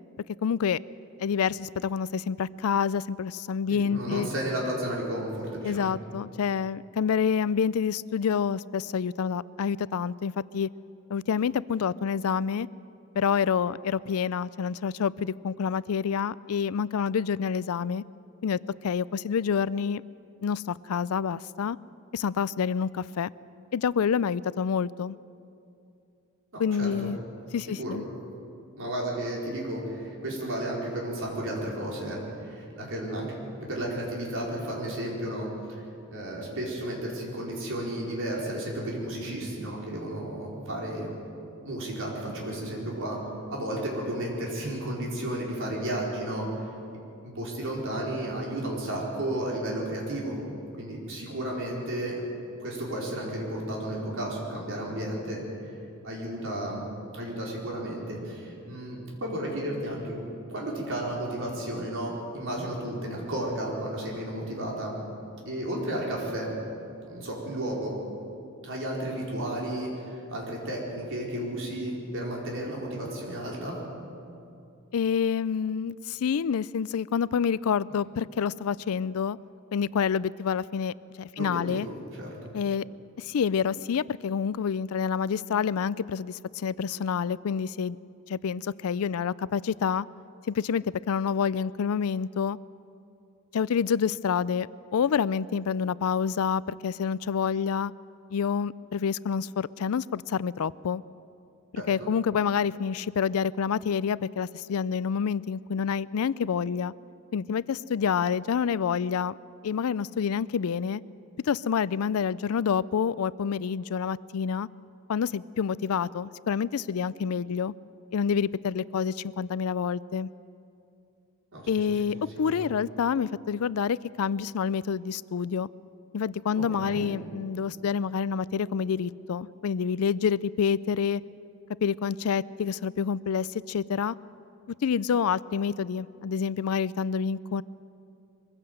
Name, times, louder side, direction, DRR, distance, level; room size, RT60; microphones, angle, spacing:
voice 1, 0.4-0.8 1.2-4.3 5.6-10.7 11.1-12.7 13.2-18.0 18.4-20.0 20.4-21.8 22.1-23.3 23.7-25.2 26.6-27.2 27.5-28.0 74.9-79.4 79.7-81.9 82.5-82.8 83.2-88.0 88.3-90.1 90.5-92.6 93.5-97.9 98.3-101.0 101.9-106.9 107.3-109.3 109.6-111.0 111.4-114.7 115.1-117.7 118.1-120.3 121.7-125.7 126.1-131.2 131.8-134.2 134.8-137.6, left 7 dB, 70° left, 19 dB, 0.4 m, -28 dB
voice 2, 3.7-5.9 26.8-27.1 27.7-28.0 28.8-33.3 33.7-35.8 36.1-41.1 41.6-43.2 43.5-46.5 47.2-50.3 50.8-52.2 52.6-55.7 56.0-56.8 57.1-64.9 65.4-66.5 67.1-67.9 68.6-73.8 81.4-82.5 101.7-102.1 121.5-121.7 122.5-122.7 126.5-127.1, right 1 dB, 60° right, -3 dB, 4.7 m, -33 dB
23.0 x 16.0 x 7.8 m, 2.7 s
head